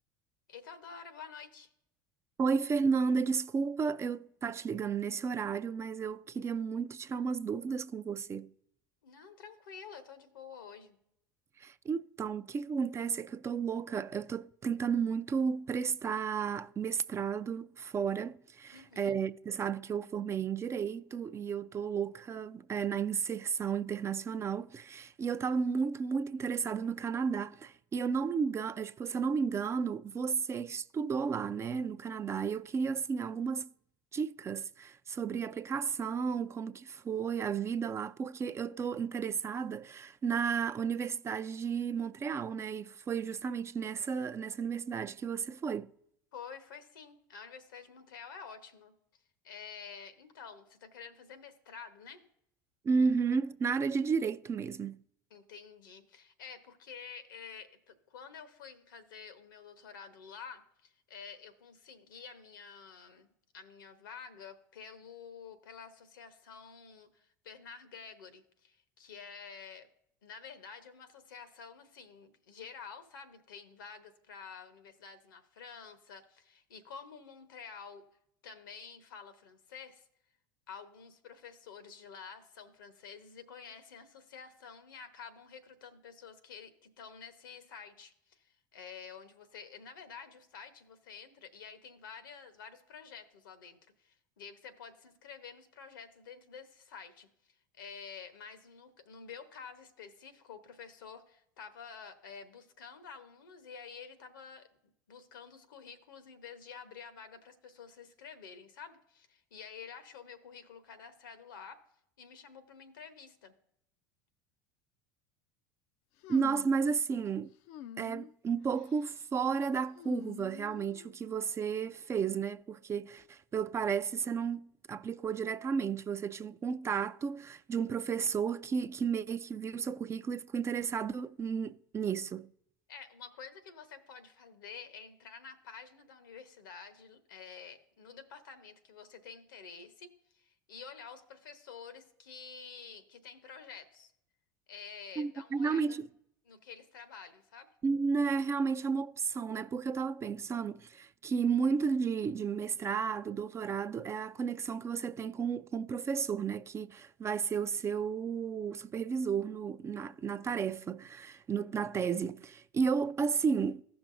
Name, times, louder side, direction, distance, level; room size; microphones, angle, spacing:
voice 1, 0.5-1.7 9.0-11.0 18.7-19.1 46.3-48.9 49.4-52.3 55.3-69.9 70.2-78.0 78.4-80.1 80.7-111.8 112.2-113.5 132.9-144.1 144.7-146.0 146.4-147.7, left 6 dB, 80° left, 1.0 m, -49 dB
voice 2, 2.4-8.5 11.6-33.7 34.1-45.9 52.8-55.0 116.3-117.5 118.0-132.5 145.2-146.1 147.8-163.8, right 6 dB, 25° right, 0.4 m, -33 dB
sound 1, 116.2-116.9 117.7-118.3 118.7-119.1 120.0-121.1, left 11 dB, 60° left, 0.5 m, -46 dB
15.0 x 6.0 x 2.5 m
hypercardioid pair, 85°, 11 cm